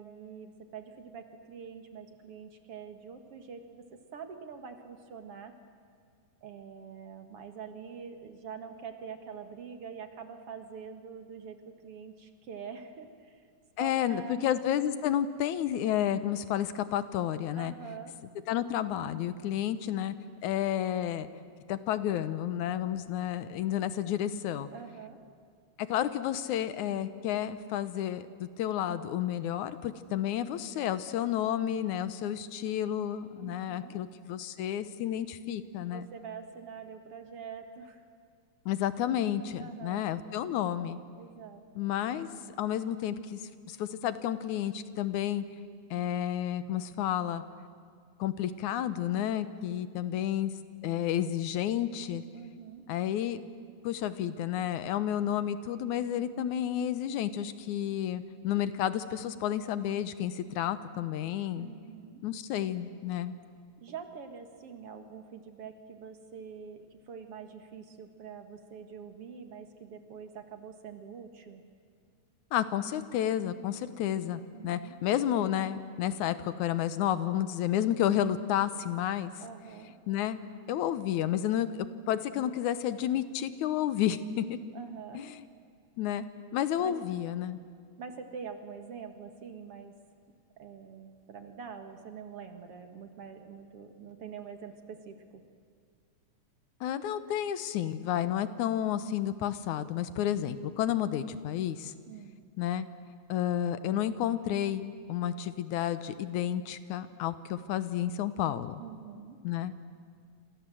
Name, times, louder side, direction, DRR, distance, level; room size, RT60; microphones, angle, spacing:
voice 1, 0.0-5.5 6.4-13.4 13.8-14.4 17.6-18.1 24.7-25.2 33.4-34.0 35.9-38.0 39.6-40.1 41.2-41.6 52.3-52.8 61.6-62.2 63.8-71.6 74.5-75.0 79.4-79.9 84.7-85.3 86.8-87.0 88.0-89.9 90.6-95.4 102.1-102.4 108.8-109.4, right 6 dB, 55° right, 6 dB, 2.5 m, -45 dB
voice 2, 13.8-17.7 18.5-20.1 20.4-21.3 21.7-24.7 25.8-36.1 38.7-41.0 41.8-42.3 42.6-43.4 43.7-45.4 45.9-47.4 48.2-50.5 50.8-52.2 52.9-53.4 53.8-61.7 62.2-63.4 72.5-79.3 80.1-80.4 80.7-84.6 85.1-85.4 86.0-86.3 86.5-87.6 96.8-101.9 102.6-102.9 103.3-108.8 109.4-109.7, left 10 dB, 80° left, 13 dB, 2.4 m, -31 dB
27.5 x 27.0 x 7.8 m, 2.2 s
omnidirectional pair, 3.4 m